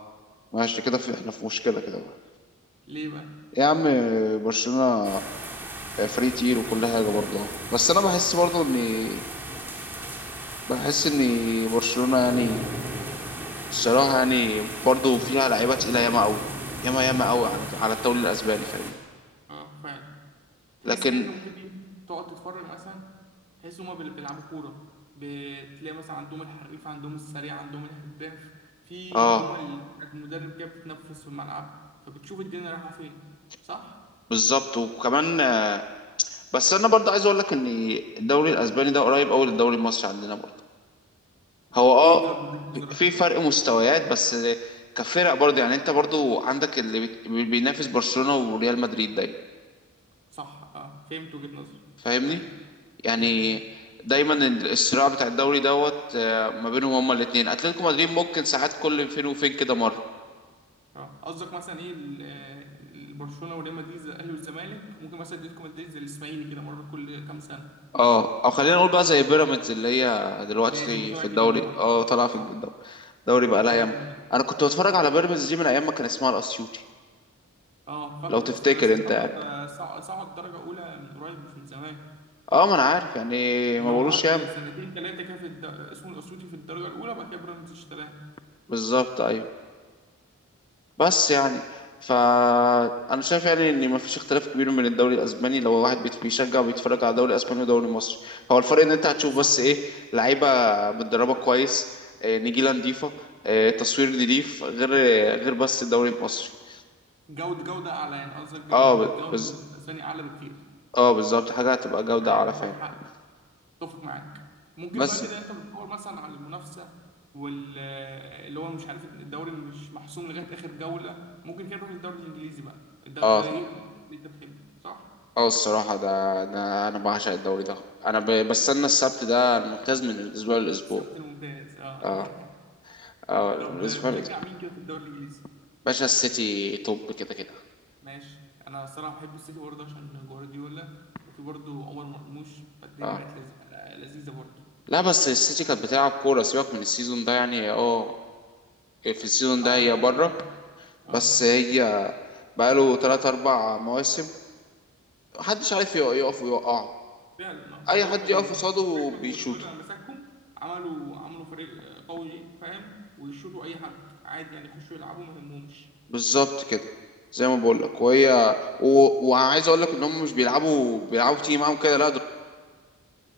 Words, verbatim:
ماشي كده، في احنا في مشكله كده بقى. ليه بقى؟ يا عم برشلونه فريق تقيل وكل حاجه برضه، بس انا بحس برضه اني بحس ان برشلونه يعني الصراحه يعني برضه فيها لعيبه تقيله ياما قوي، ياما ياما قوي على على الدوري الاسباني، فاهم؟ اه فعلا. تحس ان لكن احنا محتاجين تقعد تتفرج مثلا، تحس هما بيل- بيلعبوا كوره، بتلاقي مثلا عندهم الحريف، عندهم السريع، عندهم الهداف، في اه جمل المدرب كده بتتنفس في الملعب، فبتشوف الدنيا رايحه فين. صح؟ بالظبط. وكمان آه، بس انا برضه عايز اقول لك ان الدوري الاسباني ده قريب قوي للدوري المصري عندنا برضه. هو ليه طب اه من وجهة نظرك في كده؟ فرق مستويات بس كفرق برضه، يعني انت برضه عندك اللي بت- بينافس برشلونه وريال مدريد دايما، صح، اه فهمت وجهة نظري. فاهمني؟ يعني امم دايما الصراع بتاع الدوري دوت آه، ما بينهم هما الاثنين. اتلتيكو مدريد ممكن ساعات كل فين وفين كده مره. اه قصدك مثلا ايه ال- آه، البرشلونه وريال مدريد زي الاهلي والزمالك، ممكن مثلا اتلتيكو مدريد زي الاسماعيلي كده مره كل كام سنه. اه او خلينا نقول بقى زي بيراميدز اللي هي ماشي، اللي دلوقتي في طالع جديد الدوري، برضه. اه طالعه في صح. الدوري. الدوري بقى لها ايام. ايوه. انا كنت بتفرج على بيراميدز دي من ايام ما كان اسمها الاسيوطي، اه لو فاكره، بس تفتكر بس انت بيراميدز يعني. ده صع- صعد درجه اولى من قريب مش من زمان. اه ما انا عارف يعني، ما يعني هو بقولوش قعد ياما. سنتين ثلاثه كده في الد... اسمه الاسيوطي في الدرجه الاولى، بعد كده بيراميدز اشتراه. بالظبط ايوه. بس يعني فانا شايف يعني ان ما فيش اختلاف كبير من الدوري الاسباني لو واحد بيت- بيشجع وبيتفرج على الدوري الاسباني ودوري مصري. هو الفرق ان انت هتشوف بس صح. ايه، لعيبه متدربه كويس، آه، نجيله نضيفه، آه، تصوير نضيف، غير غير بس الدوري المصري. جوده جوده اعلى، يعني قصدك اه ب- الجوده بز... الثانيه اعلى بكتير. اه بالظبط، حاجه هتبقى جوده اعلى، معاك فاهم؟ حق، اتفق معاك. ممكن بقى بس كده انت بتدور مثلا على المنافسه، وال اللي هو مش عارف الدوري مش محسوم لغايه اخر جوله، ممكن كده نروح للدوري الانجليزي بقى. ده ده اه ايه اللي انت بتحبه؟ صح. اه الصراحه ده ده انا بعشق الدوري ده. انا ب... بستنى السبت ده الممتاز من الاسبوع للاسبوع. السبت الممتاز، اه. اه اه من طب الاسبوع للاسبوع. بتشجع مين كده في الدوري الانجليزي؟ باشا السيتي توب كده كده. ماشي. انا الصراحه بحب السيتي برضه عشان جوارديولا، وفي برضه عمر مرموش، فالدنيا اه بقت لذ- لذيذه برضه. لا بس السيتي كانت بتلعب كورة، سيبك من السيزون ده يعني اه، في السيزون ده اه هي بقاله بره. فتره. بس اه هي بقاله تلات أربع مواسم محدش عارف يق- يقف ويوقعه. فعلا. اه أي حد يقف هو قصاده فكره بيشوطه. جوارديولا مسكهم، عملوا عملوا فريق قوي فاهم، ويشوطوا اي حد عادي، يعني يخشوا يلعبوا ما يهمهمش. بالظبط كده، زي ما بقول لك. وهي و... وعايز اقول لك ان هم مش بيلعبوا بيلعبوا تيجي معاهم كده، لا دول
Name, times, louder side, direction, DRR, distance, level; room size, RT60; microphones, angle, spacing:
voice 1, 0.5-2.1 3.6-5.2 6.0-9.2 10.7-12.7 13.0-13.1 13.7-16.4 16.8-19.0 20.8-21.3 29.1-29.4 34.3-35.8 36.3-40.4 41.7-42.2 42.9-49.3 52.0-52.4 53.0-53.6 54.0-60.0 67.9-72.6 72.9-73.9 74.3-76.8 78.3-79.3 82.5-84.4 88.7-89.5 91.0-99.8 100.1-103.1 103.4-106.8 108.7-109.5 110.9-112.7 114.9-115.2 123.2-123.4 125.4-131.0 132.0-132.3 132.9-134.2 135.9-137.4 143.0-143.2 144.9-148.1 149.0-150.3 151.1-152.1 152.6-154.3 155.3-156.9 157.9-159.5 166.1-166.8 167.3-172.2, left 3 dB, 25° left, 8 dB, 0.9 m, -22 dB
voice 2, 2.9-3.3 17.4-17.7 19.5-20.1 20.8-21.8 22.1-23.1 23.6-24.8 25.1-31.7 32.0-33.2 33.6-33.9 41.8-43.0 50.3-51.8 52.3-52.5 53.2-53.4 60.9-67.7 70.7-71.8 72.4-72.5 73.5-74.2 77.9-82.0 83.8-88.2 99.2-99.6 107.3-110.6 112.2-113.0 113.8-114.4 114.8-116.9 117.3-125.1 131.0-132.5 133.6-135.4 138.0-140.9 141.3-144.5 149.6-150.4 151.0-151.3 157.4-158.5 158.9-160.3 160.6-165.9, right 2 dB, 30° right, 4 dB, 2.6 m, -38 dB
sound 1, 5.0-18.9, right 1 dB, 10° right, 3.3 m, -35 dB
25.5 x 25.5 x 9.0 m, 1.5 s
head